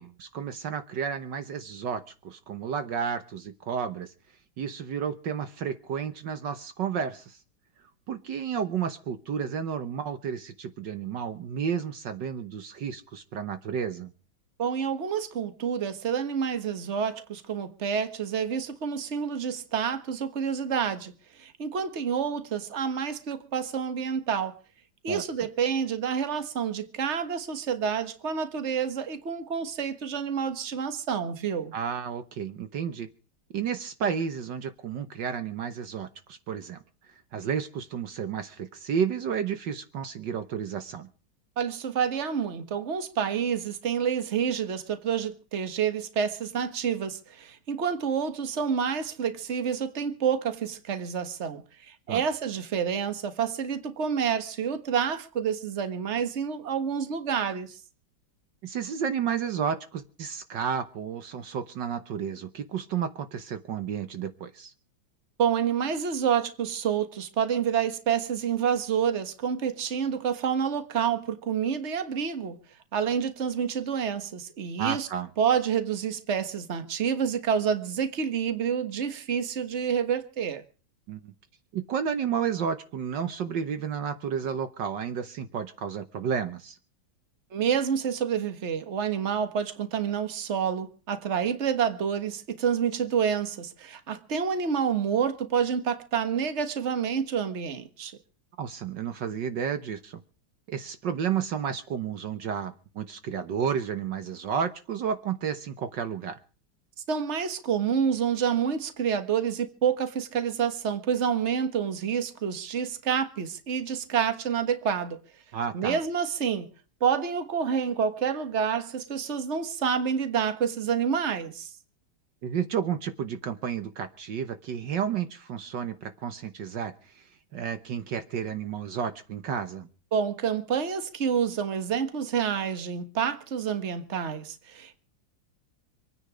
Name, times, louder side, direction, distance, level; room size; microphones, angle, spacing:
voice 1, 0.0-4.1 4.6-7.4 8.1-14.1 25.1-25.2 31.7-33.1 33.5-36.8 37.3-41.1 52.1-52.2 58.6-64.7 74.8-75.3 81.1-81.3 81.7-86.8 98.6-100.2 100.7-106.4 115.5-116.0 122.4-129.9, right 7 dB, 65° right, 1.7 m, -32 dB
voice 2, 14.6-21.1 21.4-24.6 25.0-31.7 41.6-57.8 65.4-72.6 72.9-75.1 75.4-80.6 87.5-98.1 107.1-115.2 115.7-116.7 117.0-121.7 130.1-135.0, right 7 dB, 40° right, 1.6 m, -28 dB
26.0 x 9.9 x 5.0 m
omnidirectional pair, 2.1 m